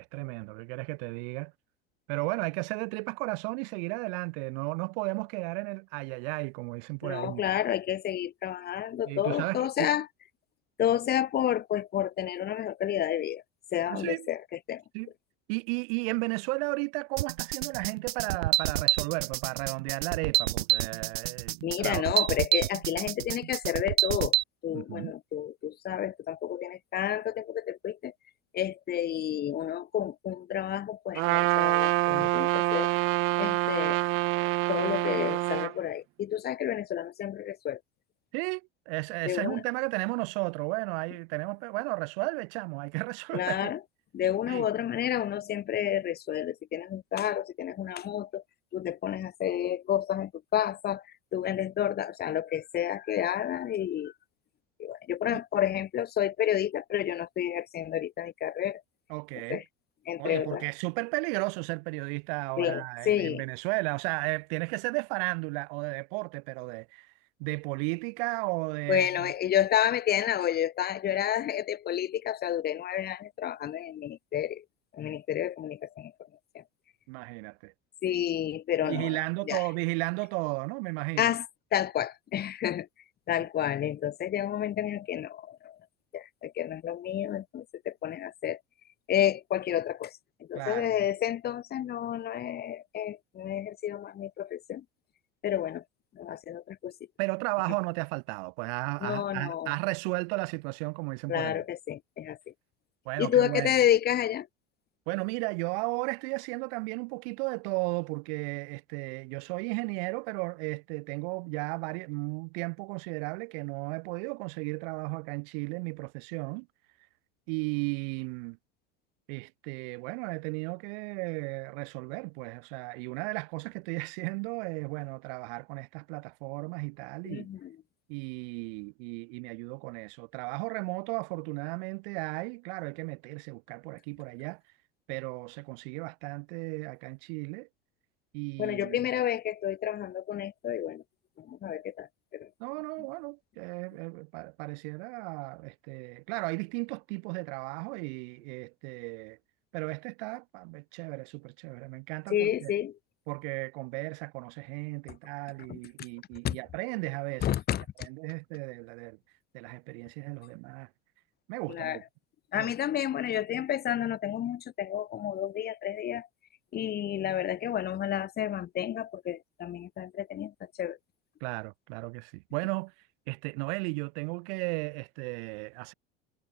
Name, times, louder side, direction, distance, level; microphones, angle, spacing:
voice 1, 0.0-1.5 2.1-7.4 9.1-9.9 13.9-14.3 14.9-15.1 15.5-22.0 24.7-25.1 38.3-43.7 44.5-44.7 55.3-55.4 59.1-59.6 60.2-67.1 67.4-69.3 77.1-77.7 78.8-81.3 90.5-90.9 97.2-101.6 103.0-103.7 105.1-116.7 117.5-118.6 119.3-127.5 128.1-134.6 135.1-137.7 138.3-139.0 142.6-149.4 149.7-152.7 153.3-157.5 158.0-159.2 159.5-160.9 161.5-162.0 162.5-162.7 171.4-172.9 173.3-175.9, right 35 dB, 70° right, 3.0 m, -34 dB
voice 2, 7.0-10.1 10.8-13.4 13.7-14.4 14.7-14.8 21.6-24.4 24.6-28.1 28.5-32.9 33.4-34.0 34.7-37.8 39.3-39.6 43.3-43.8 44.1-48.4 48.7-51.0 51.3-54.1 54.8-58.8 59.5-59.6 60.1-60.6 62.6-63.4 68.9-74.6 74.9-76.1 76.5-76.6 78.0-79.6 81.2-82.9 83.3-85.8 86.1-88.6 89.1-94.8 95.4-95.8 96.1-96.9 99.0-99.7 101.3-102.4 103.2-104.5 127.2-127.8 138.6-141.0 141.4-142.5 152.3-152.9 155.7-155.8 156.4-156.6 157.4-158.1 161.7-162.0 162.5-166.3 166.7-171.0, left 11 dB, 35° left, 1.0 m, -30 dB
sound 1, 17.2-24.4, right 15 dB, 85° right, 1.5 m, -28 dB
Trumpet, 31.2-35.7, right 22 dB, 45° right, 0.4 m, -26 dB
supercardioid pair, 100°, 30 cm